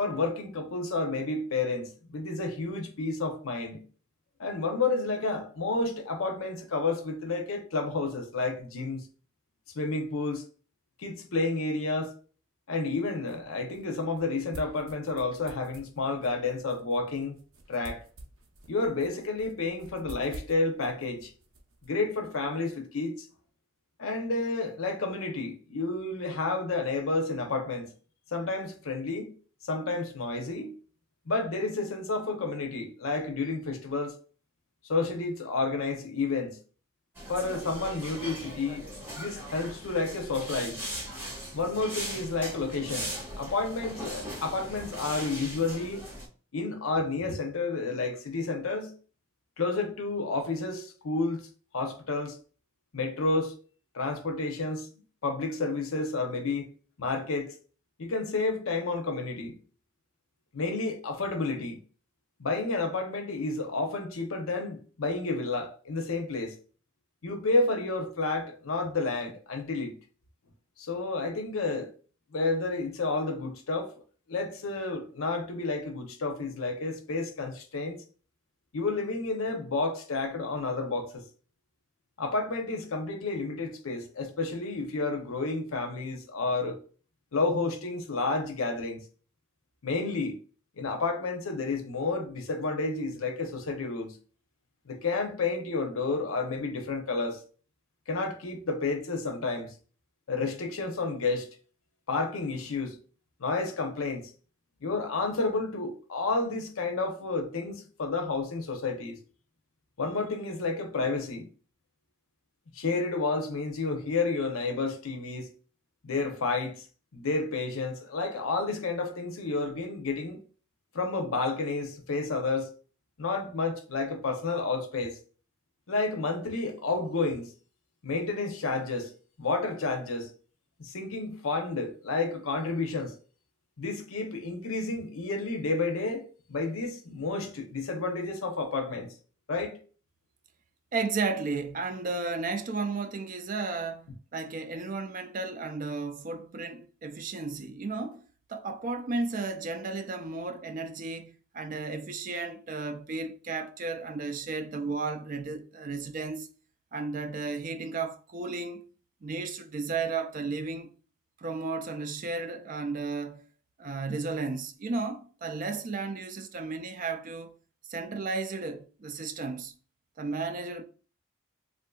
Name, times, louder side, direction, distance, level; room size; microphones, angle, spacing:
voice 1, 0.0-3.8 4.4-9.1 9.7-10.4 11.0-12.1 12.7-17.3 17.7-18.0 18.7-21.3 21.8-23.3 24.0-27.9 28.3-29.3 29.6-30.7 31.3-34.2 34.8-36.6 37.3-38.9 39.2-40.8 41.5-46.1 46.5-48.9 49.6-51.5 51.7-52.4 52.9-53.5 53.9-54.9 55.2-56.7 57.0-57.6 58.0-59.6 60.5-61.8 62.4-66.6 67.2-70.0 70.8-71.9 72.3-73.9 74.3-78.0 78.7-81.2 82.2-86.8 87.3-89.0 89.8-90.4 90.8-94.2 94.9-97.4 98.1-99.7 100.3-101.5 102.1-103.0 103.4-104.3 104.8-109.2 110.0-111.5 112.7-115.5 116.0-116.9 117.1-120.4 120.9-122.7 123.2-125.2 125.9-127.5 128.0-129.1 129.4-130.3 130.8-133.1 133.8-139.1 139.5-139.8, left 3 dB, 85° left, 0.7 m, -30 dB
sound 1, 12.8-22.7, right 1 dB, 80° right, 0.7 m, -50 dB
sound 2, 37.1-46.3, right 1 dB, 10° right, 0.7 m, -39 dB
voice 2, 140.9-148.2 148.5-156.5 156.9-158.8 159.2-160.9 161.4-163.4 163.8-167.5 167.9-169.7 170.2-170.8, right 3 dB, 40° right, 0.3 m, -34 dB
3.7 x 2.6 x 2.3 m
head